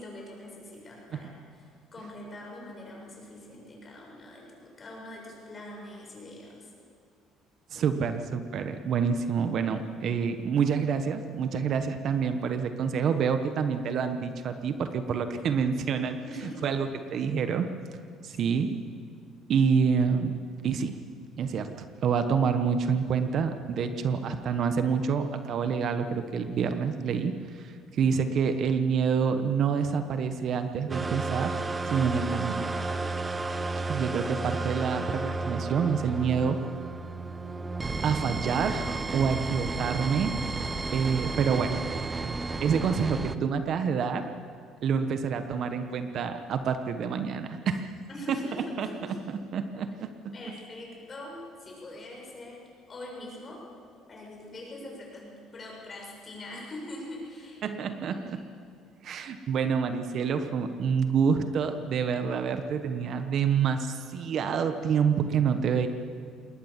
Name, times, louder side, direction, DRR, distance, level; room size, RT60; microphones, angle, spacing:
voice 1, 0.0-6.7 7.7-7.9 16.3-16.7 18.3-18.6 48.1-49.2 50.3-52.6 52.9-53.6 54.1-57.6 58.1-58.4, left 1 dB, 30° left, -1 dB, 6.8 m, -43 dB
voice 2, 7.7-16.2 16.6-17.7 18.2-18.7 19.5-20.3 20.6-21.0 21.4-31.6 31.8-32.6 33.9-36.6 38.0-40.4 40.9-41.8 42.6-44.3 44.8-47.9 48.3-48.4 48.8-50.3 57.6-58.5 59.0-65.9, right 6 dB, 55° right, 9 dB, 1.1 m, -27 dB
Mysteron Drone by Peng Punker, 30.9-43.4, right 3 dB, 20° right, 0.8 m, -32 dB
20.5 x 18.5 x 7.4 m, 2.2 s
cardioid pair, 115°, 0 cm